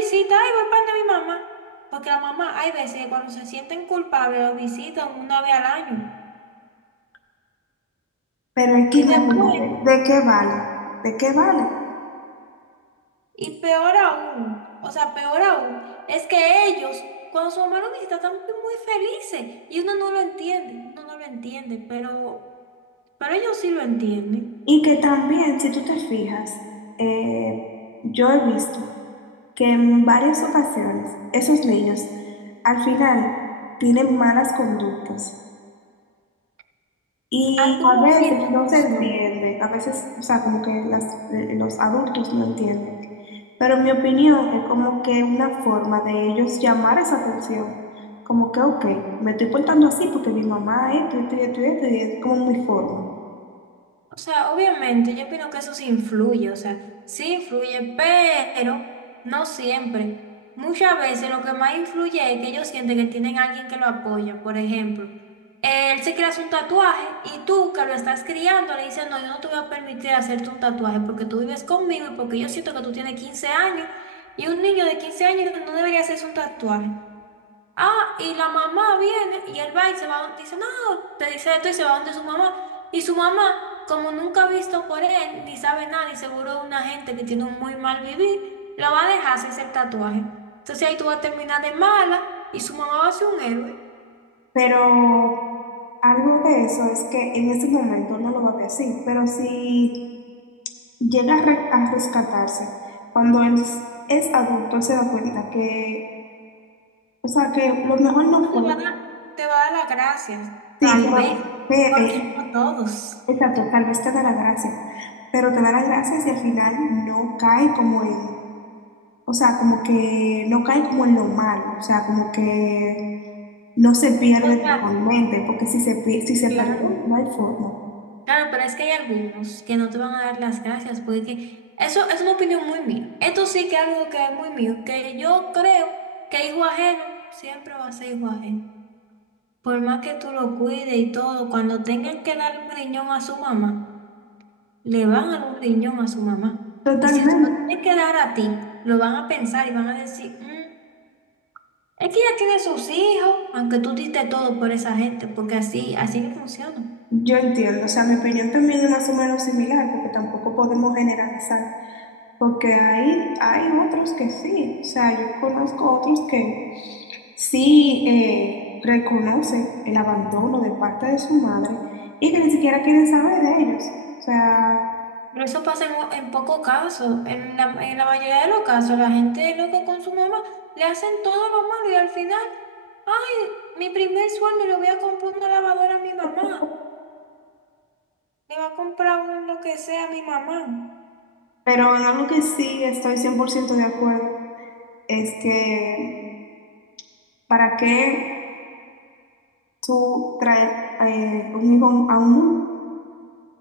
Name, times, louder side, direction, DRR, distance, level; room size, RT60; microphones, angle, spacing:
voice 1, 0.0-1.4 1.9-6.1 8.9-9.6 13.4-17.0 17.3-22.4 23.2-24.5 37.6-39.2 54.2-56.9 57.1-58.8 59.2-60.2 60.6-65.2 65.6-73.9 74.4-77.0 77.8-82.6 82.9-88.4 88.8-90.3 90.7-93.7 108.5-108.9 109.4-111.4 111.9-113.1 124.4-124.8 126.5-127.0 128.3-131.5 131.8-136.0 136.3-137.2 137.4-138.7 139.6-143.9 144.8-146.6 147.0-150.7 152.0-156.9 175.3-180.5 180.8-182.5 183.1-186.6 188.5-190.9, right 6 dB, 70° right, 11 dB, 0.3 m, -22 dB
voice 2, 8.6-10.6 11.0-11.7 24.7-26.5 27.0-27.6 28.0-28.9 29.6-31.1 31.3-32.0 32.6-33.3 33.8-35.3 37.3-41.0 41.3-43.0 43.6-47.7 48.3-53.0 94.5-95.3 96.0-99.9 101.0-102.7 103.1-103.7 104.1-106.0 107.2-108.7 110.8-111.4 111.7-112.1 113.3-118.3 119.3-123.0 123.8-127.7 146.9-147.5 157.1-161.7 162.4-168.6 168.8-171.8 172.2-173.9 174.3-174.9 191.7-194.3 195.1-196.1 197.5-198.2 199.8-200.7 201.0-202.5, left 2 dB, 60° left, 6 dB, 0.7 m, -18 dB
14.5 x 7.2 x 3.2 m, 2.2 s
head